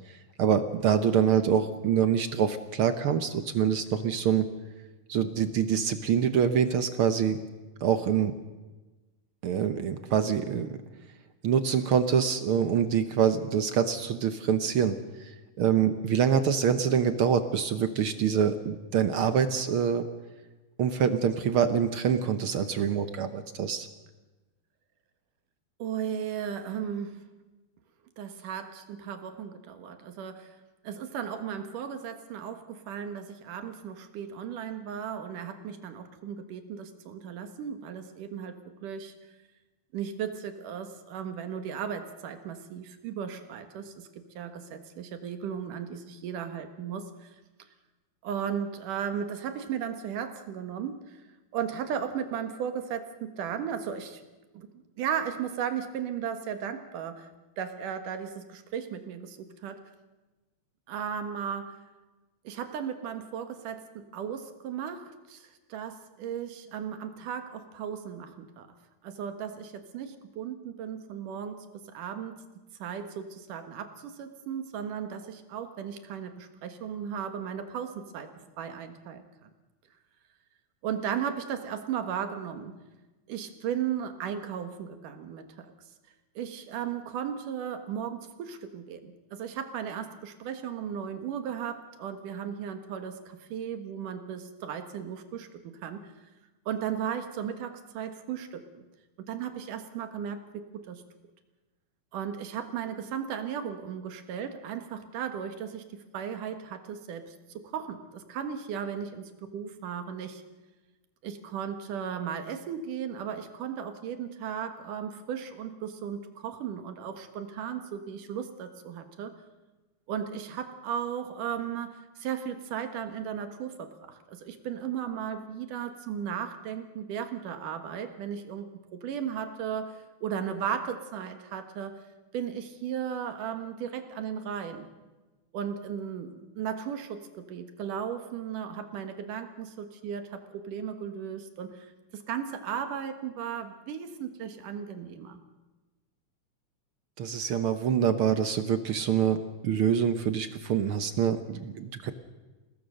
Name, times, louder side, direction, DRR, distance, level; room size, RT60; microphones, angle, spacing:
voice 1, 0.4-4.5 5.1-7.4 7.8-8.3 9.4-10.8 11.4-15.3 15.6-20.1 20.8-23.9 147.2-152.1, right 8 dB, 65° right, 10 dB, 1.3 m, -25 dB
voice 2, 25.8-27.2 28.2-30.6 30.8-39.1 39.9-47.4 48.2-51.3 51.5-54.2 54.5-57.3 57.6-59.9 60.9-61.8 62.4-68.7 69.0-72.4 72.8-78.3 78.6-79.5 80.8-82.7 83.3-85.7 86.4-96.1 96.7-98.8 99.2-101.0 102.1-110.4 111.2-119.3 120.1-132.0 132.3-134.9 135.5-145.4, right 8 dB, 85° right, 8 dB, 3.1 m, -36 dB
29.0 x 18.5 x 6.5 m, 1.2 s
omnidirectional pair, 3.6 m